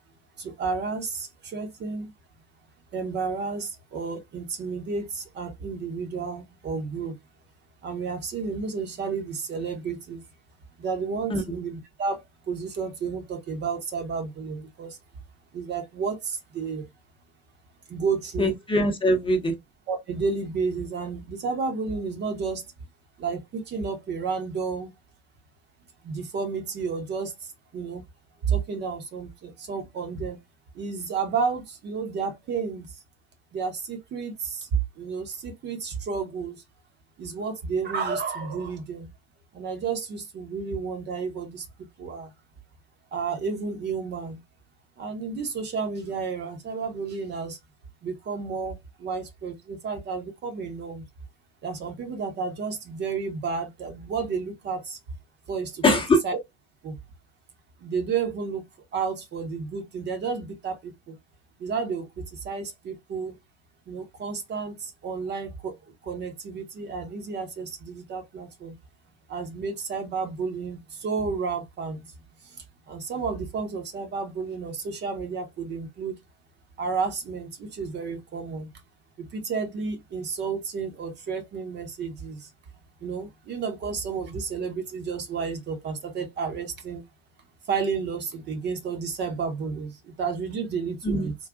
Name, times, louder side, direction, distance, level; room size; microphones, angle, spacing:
voice 1, 0.4-2.1 2.9-7.2 7.8-10.2 10.8-15.0 15.5-16.9 17.9-18.6 19.9-22.6 23.2-24.9 26.0-28.0 28.4-30.4 30.7-33.0 33.5-34.7 35.0-36.6 37.2-39.1 39.5-41.7 42.0-42.3 43.1-44.4 45.0-47.6 48.0-51.0 51.6-55.0 55.5-55.8 56.2-56.4 56.8-57.0 57.8-58.7 58.9-61.2 61.6-63.4 63.9-65.8 66.0-68.8 69.3-72.1 72.4-76.2 76.8-78.7 79.2-82.5 83.0-87.0 87.6-91.3, right 5 dB, 30° right, 0.9 m, -31 dB
voice 2, 18.4-19.5 55.8-56.2 91.0-91.3, left 1 dB, 15° left, 0.9 m, -22 dB
3.8 x 2.5 x 2.4 m
figure-of-eight pair, 70°, 33 cm